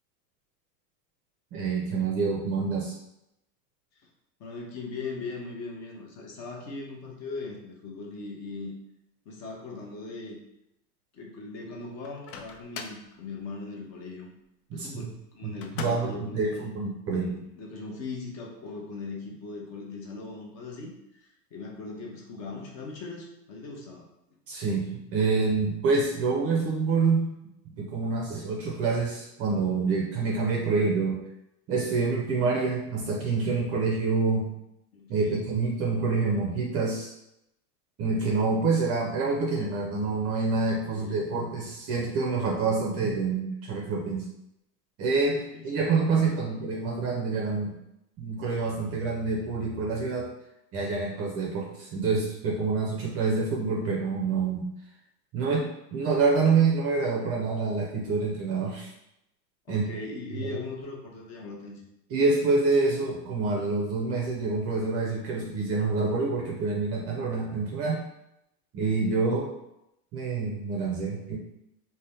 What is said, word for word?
Eh, ¿qué más, Diego? ¿Cómo andas? Hola, Joaquín, bien, bien, muy bien, muy bien. O sea, estaba aquí viendo un partido de, de fútbol y, y me estaba acordando de, que- de cuando jugaba, jugaba con mi, con mi hermano en el colegio, de Sí, fútbol, como en el jugaba colegio, como de fútbol en el colegio. de educación física o con el equipo del, cole- del salón, cosas así. Y me acuerdo que pues jugaba mucho, era muy chévere eso. ¿A ti te gustaba? Sí, eh, pues yo jugué fútbol de como unas ocho clases cuando llegué- me cambié de colegio. Yo estudié mi primaria hasta quinto en un colegio Ok, eh, pequeñito, en un colegio de monjitas, en el que no, pues era, era muy pequeño, la verdad, no, no hay nada de cosas de deportes. Siento que me faltó bastante de, de mucho que lo pienso. Eh, ok, y ya sí. cuando pasé, cuando un colegio más grande, ya era un, un colegio bastante grande, público de la ciudad, y allá había cosas de deportes. Entonces fue como unas ocho clases de fútbol, pero no, no, me- no, la verdad no me, no me agradó para nada la, la actitud del entrenador. Ok, En- ¿y, y algún otro deporte te llamó la atención? y después de eso, como a los dos meses, llegó un profesor a decir que los que quisieran jugar voleibol, que podían ir a tal hora a entrenar. Y yo me, me lancé.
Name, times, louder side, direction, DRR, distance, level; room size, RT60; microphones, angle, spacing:
voice 1, 1.5-3.0 14.7-15.1 15.4-17.3 24.5-27.3 27.8-31.2 31.7-34.5 35.1-37.1 38.0-44.2 45.0-47.8 48.2-50.3 50.7-54.7 55.3-58.9 59.7-59.9 60.4-60.5 62.1-68.0 68.7-69.5 70.1-71.4, right 4 dB, 30° right, -1 dB, 0.5 m, -27 dB
voice 2, 4.4-8.7 9.3-10.4 11.1-14.3 14.7-16.7 17.1-24.1 34.9-35.4 40.7-41.3 45.3-45.6 46.1-46.6 59.7-61.8, left 3 dB, 35° left, 0 dB, 0.7 m, -39 dB
Microwave oven, 12.0-13.1 15.6-16.2, left 5 dB, 90° left, 0.6 m, -39 dB
2.6 x 2.1 x 3.4 m, 0.82 s
hypercardioid pair, 115°, 48 cm